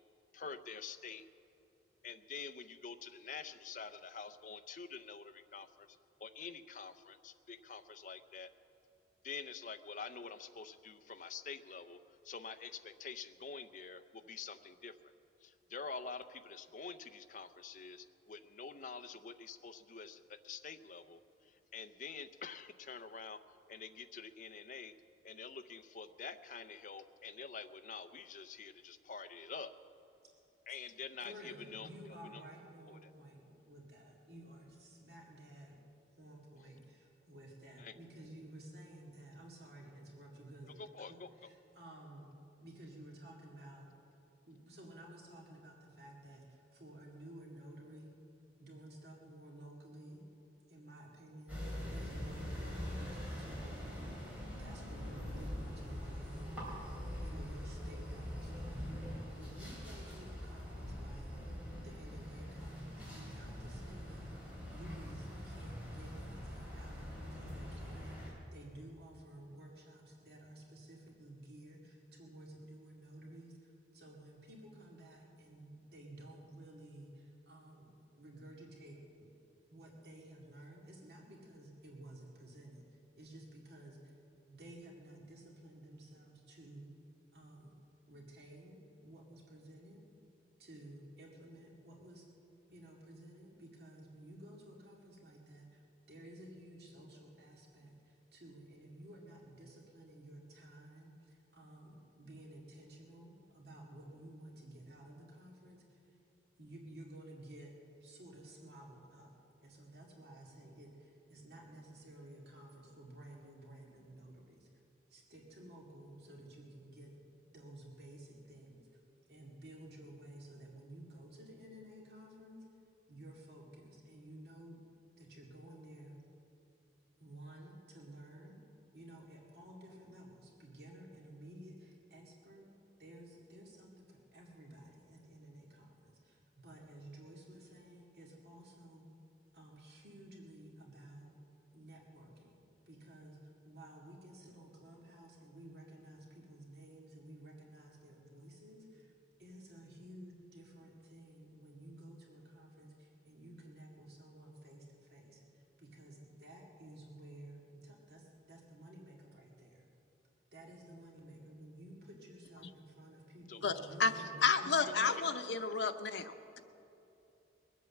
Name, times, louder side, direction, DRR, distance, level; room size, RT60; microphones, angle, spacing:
voice 1, 0.3-1.2 2.0-8.5 9.2-15.1 15.4-23.4 23.7-24.9 25.2-29.7 30.7-32.4 32.9-33.1 37.8-37.9 40.8-41.3 163.5-163.6 165.1-165.2 165.8-165.9, left 5 dB, 45° left, 10 dB, 0.5 m, -47 dB
voice 2, 31.2-35.8 36.2-40.8 41.1-42.3 42.6-43.9 44.5-48.1 48.6-50.2 50.7-56.8 57.2-58.9 59.3-61.3 61.8-64.4 64.7-79.3 79.7-84.1 84.5-86.9 87.3-87.8 88.1-90.0 90.6-92.3 92.7-106.0 106.6-107.7 108.0-109.3 109.6-114.7 115.1-117.1 117.4-118.9 119.3-122.7 123.1-124.8 125.2-126.2 127.2-128.6 128.9-132.6 133.0-139.1 139.5-141.3 141.7-143.4 143.6-149.1 149.4-159.9 160.5-165.2, right 1 dB, 65° right, -2 dB, 2.1 m, -54 dB
sound 1, 51.5-68.3, equal, 10° right, 4.1 m, -44 dB
voice 3, 164.4-166.6, left 5 dB, 90° left, 9 dB, 0.8 m, -31 dB
22.0 x 8.3 x 7.1 m, 2.9 s
head